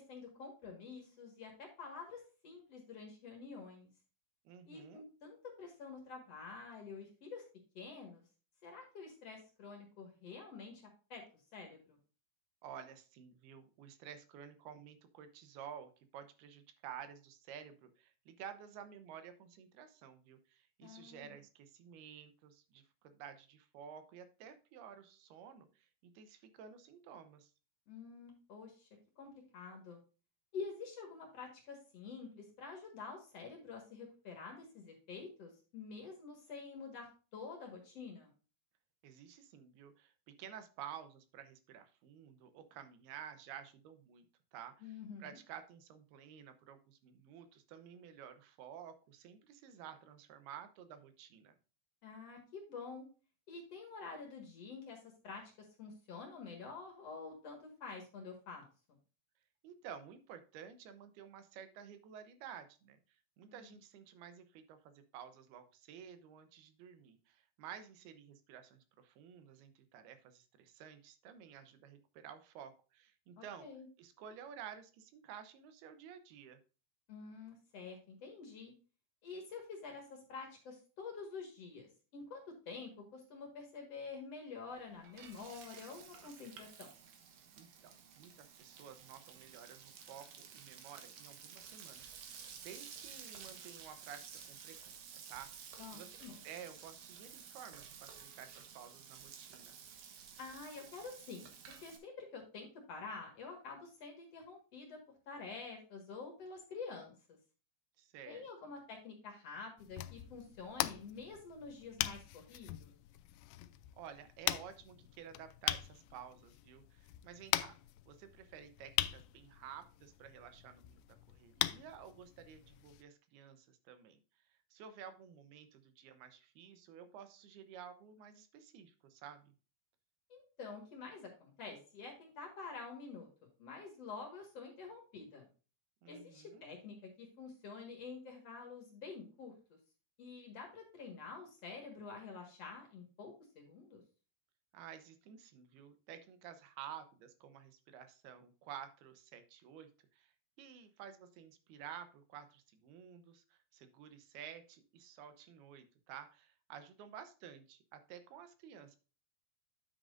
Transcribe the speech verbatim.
esquecendo compromissos e até palavras simples durante reuniões. E com Uhum. tanta pressão no trabalho e filhos pequenos, será que o estresse crônico realmente afeta o cérebro? Olha, sim, viu? O estresse crônico aumenta o cortisol, que pode prejudicar áreas do cérebro ligadas à memória e à concentração, viu? Isso gera Ah, esquecimentos, dificuldade de foco e até piora o sono, intensificando os sintomas. hum, poxa, que complicado. E existe alguma prática simples para ajudar o cérebro a se recuperar desses efeitos, mesmo sem mudar toda a rotina? Existe sim, viu? Pequenas pausas para respirar fundo ou caminhar já ajudam muito, tá? Uhum. Praticar atenção plena por alguns minutos também melhora o foco, sem precisar transformar toda a rotina. Ah, que bom. E tem um horário do dia em que essas práticas funcionam melhor ou tanto faz quando eu faço? Então, o importante é manter uma certa regularidade, né? Muita gente sente mais efeito ao fazer pausas logo cedo ou antes de dormir, mas inserir respirações profundas entre tarefas estressantes também ajuda a recuperar o foco. Ok. Então, escolha horários que se encaixem no seu dia a dia. Hum, certo, entendi. E se eu fizer essas práticas todos os dias, em quanto tempo eu costumo perceber melhora na memória ou na concentração? Então, muitas pessoas notam melhoras no foco e memória em algumas semanas, desde que mantenham a prática com frequência, tá? Se você Ótimo. quiser, eu posso sugerir formas de facilitar essas pausas na rotina. Ah, eu quero sim, porque sempre que eu tento parar, eu acabo sendo interrompida por tarefas ou pelas crianças. Tem Certo. alguma técnica rápida que funcione mesmo nos dias mais corridos? Olha, é ótimo que queira adaptar essas pausas, viu? Mas vem cá, você prefere técnicas bem rápidas para relaxar no meio da correria ou gostaria de envolver as crianças também? Se houver algum momento do dia mais difícil, eu posso sugerir algo mais específico, sabe? Então, o que mais acontece é tentar parar um minuto, mas logo eu sou interrompida. Existe Uhum. técnica que funcione em intervalos bem curtos e dá para treinar o cérebro a relaxar em poucos segundos? Ah, existem sim, viu? Técnicas rápidas, como a respiração quatro sete oito, que faz você inspirar por quatro segundos, segure sete e solte em oito, tá? Ajudam bastante, até com as crianças.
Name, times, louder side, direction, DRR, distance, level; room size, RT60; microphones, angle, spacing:
voice 1, 0.0-3.9 4.7-7.4 7.7-8.2 8.6-10.8 11.1-11.2 11.5-12.0 20.8-21.4 27.9-28.9 29.2-30.0 30.5-38.3 44.8-45.4 52.0-53.1 53.5-58.7 63.6-63.7 73.4-73.9 77.1-78.7 79.2-82.4 82.7-86.9 95.8-96.4 100.4-101.5 101.8-105.0 105.3-107.4 108.3-112.9 130.3-133.3 133.6-135.5 136.1-139.8 140.2-144.0, left 4 dB, 50° left, 2 dB, 2.3 m, -48 dB
voice 2, 4.5-5.0 12.6-27.5 39.0-40.1 40.4-44.3 44.5-51.5 59.6-73.7 74.0-76.6 87.6-99.8 108.0-108.5 114.0-117.8 118.1-124.2 124.7-129.5 136.0-136.6 144.7-150.3 150.6-159.0, right 8 dB, 85° right, 10 dB, 2.9 m, -52 dB
Frying (food), 84.7-102.0, right 7 dB, 65° right, 2.3 m, -53 dB
plastic soap bottle, 109.8-123.0, left 16 dB, 85° left, 2.5 m, -41 dB
10.0 x 7.5 x 2.6 m, 0.35 s
omnidirectional pair, 4.4 m